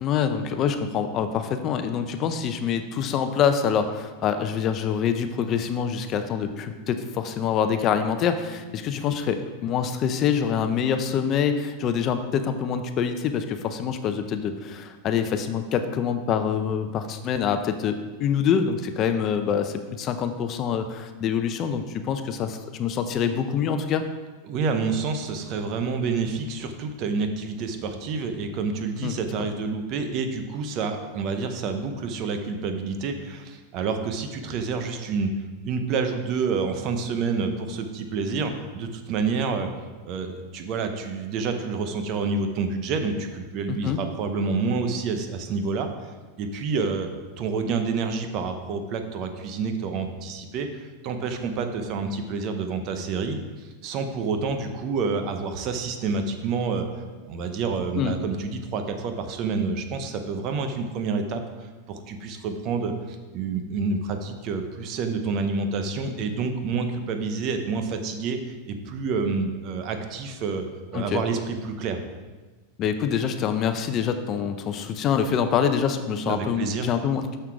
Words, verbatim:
Ouais, donc ouais, je comprends, ah, parfaitement et donc tu penses si je mets tout ça en place alors, ah, je veux dire je réduis progressivement jusqu'à temps de plus peut-être forcément avoir d'écart alimentaire. Est-ce que tu penses que je serais moins stressé, j'aurais un meilleur sommeil, j'aurais déjà peut-être un peu moins de culpabilité parce que forcément je passe de peut-être de, allez facilement quatre commandes par, heu, par semaine à peut-être, heu, une ou deux donc c'est quand même, heu, bah, c'est plus de cinquante pour cent, heu, d'évolution donc tu penses que ça ser je me sentirais beaucoup mieux en tout cas? Oui, à mon sens, ce serait vraiment bénéfique, surtout que tu as une activité sportive et comme tu le dis, Mmh, ça c'est vrai. t'arrive de louper et du coup, ça, on va dire, ça boucle sur la culpabilité. Alors que si tu te réserves juste une, une plage ou deux euh, en fin de semaine pour ce petit plaisir, de toute manière, euh, euh, tu, voilà, tu, déjà, tu le ressentiras au niveau de ton budget, donc tu Mmh culpabiliseras mh. probablement moins aussi à, ce à ce niveau-là. Et puis, euh, ton regain d'énergie par rapport au plat que tu auras cuisiné, que tu auras anticipé, t'empêcheront pas de te faire un petit plaisir devant ta série sans pour autant, du coup, heu, avoir ça systématiquement, heu, on va dire, heu, bah, Mmh. comme tu dis trois à quatre fois par semaine. Je pense que ça peut vraiment être une première étape pour que tu puisses reprendre u une pratique, heu, plus saine de ton alimentation et donc moins culpabiliser, être moins fatigué et plus, hem, heu, actif, heu, avoir OK. l'esprit plus clair. Bah, écoute déjà je te remercie déjà de ton ton soutien, le fait d'en parler déjà, je me sens un Avec peu plaisir. j'ai un peu moins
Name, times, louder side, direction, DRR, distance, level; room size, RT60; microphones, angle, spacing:
voice 1, 0.0-24.0 29.0-29.5 43.7-44.0 58.0-58.1 70.9-71.2 72.8-77.4, left 7 dB, 40° left, 8 dB, 0.6 m, -25 dB
voice 2, 24.5-35.3 35.6-39.7 40.0-45.9 46.4-47.1 47.4-56.9 57.2-61.4 61.9-68.4 68.7-70.6 70.9-72.0 76.2-76.9, right 4 dB, 45° right, 6 dB, 0.8 m, -28 dB
6.6 x 5.8 x 4.7 m, 1.3 s
supercardioid pair, 125°, 0 cm